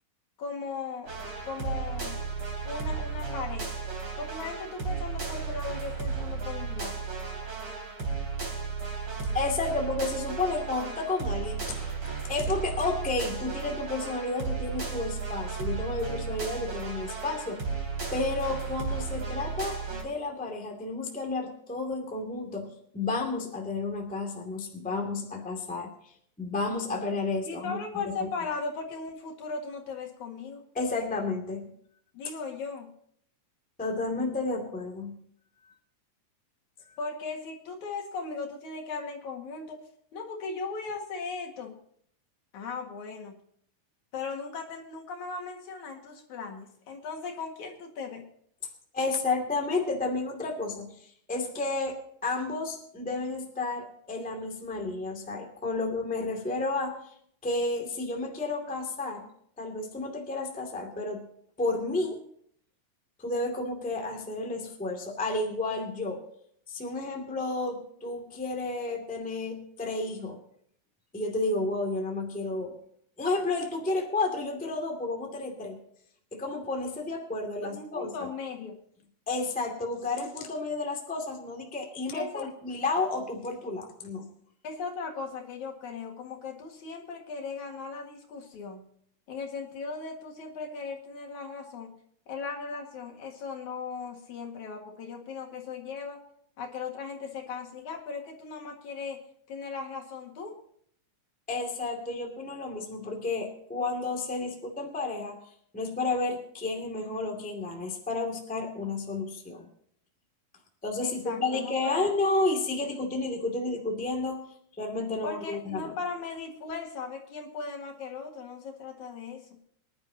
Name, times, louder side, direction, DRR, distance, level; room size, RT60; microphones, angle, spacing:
voice 1, 0.4-1.1 1.4-2.2 2.6-3.8 4.2-7.0 27.5-30.6 32.1-32.9 37.0-39.8 40.1-41.7 42.5-43.3 44.1-48.2 77.6-78.8 82.1-82.5 84.6-88.8 89.3-92.0 92.3-96.2 96.6-99.2 99.5-100.6 111.0-112.1 115.2-119.5, left 4 dB, 65° left, 2 dB, 3.2 m, -37 dB
sound 1, 1.1-20.0, right 5 dB, 35° right, 4.0 m, -34 dB
voice 2, 9.3-12.0 12.3-17.6 18.1-25.9 26.4-28.3 30.7-31.7 33.8-35.2 48.9-57.0 57.4-59.3 59.6-61.3 61.6-62.2 63.2-66.2 66.7-70.4 71.1-72.7 73.2-75.8 76.3-78.3 79.3-84.3 101.5-105.4 105.7-109.7 110.8-114.4 114.8-115.9, left 3 dB, 5° left, 1 dB, 1.7 m, -31 dB
24.5 x 11.0 x 2.8 m, 0.66 s
omnidirectional pair, 3.8 m